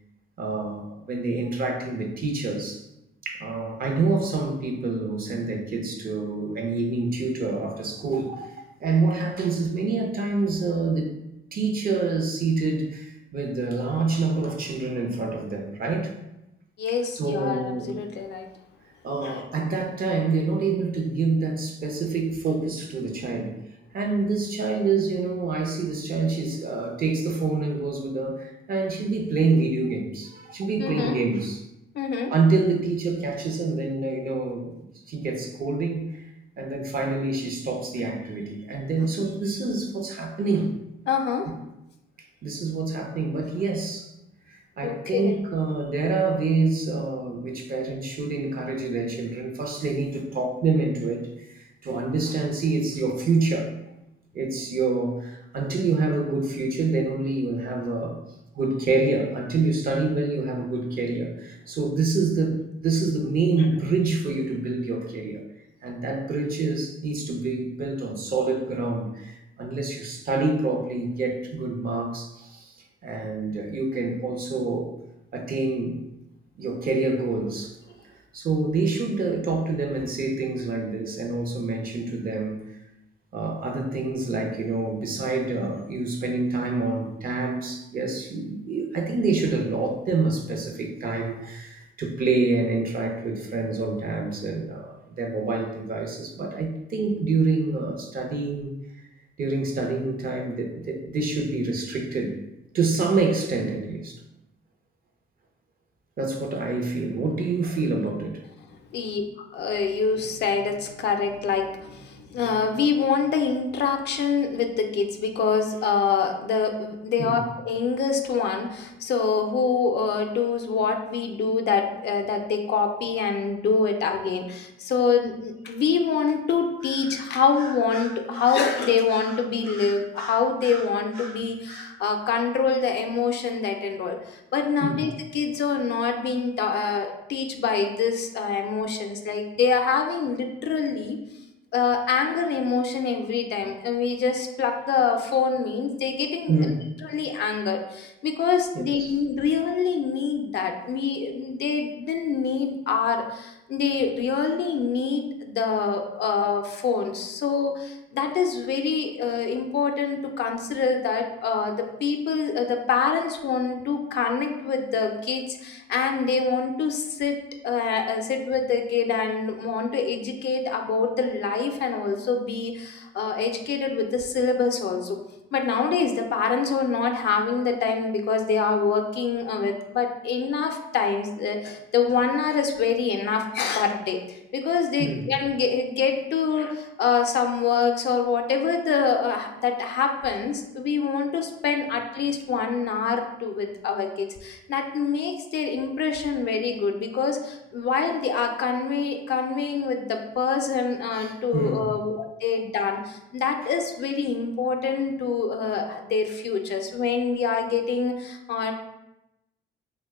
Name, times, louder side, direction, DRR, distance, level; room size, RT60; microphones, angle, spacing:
voice 1, 0.4-2.9 3.2-8.5 8.8-11.1 11.5-16.2 16.9-18.0 19.0-23.5 23.9-31.6 32.3-34.7 35.1-36.2 36.6-40.7 41.4-41.5 42.4-44.1 44.5-53.7 54.3-58.2 58.6-65.4 65.8-72.7 73.0-74.9 75.3-76.0 76.6-82.6 83.3-98.7 99.4-102.4 102.7-104.2 106.2-108.4 117.2-117.4 134.8-135.0 146.5-146.8 148.7-149.2 185.0-185.2 201.1-201.8, right 3 dB, 45° right, 3 dB, 0.6 m, -27 dB
voice 2, 16.8-18.5 19.2-19.4 30.8-31.2 31.9-32.3 41.1-41.5 44.8-45.4 108.9-109.2 109.5-141.2 141.7-146.7 147.0-167.4 167.6-175.2 175.5-208.7, left 6 dB, 60° left, 4 dB, 0.4 m, -25 dB
Bird vocalization bird call bird song, 126.8-127.2 127.5-131.4 131.7-131.9, right 1 dB, 85° right, 1.0 m, -40 dB
2.8 x 2.1 x 3.4 m, 0.88 s
cardioid pair, 90°, 20 cm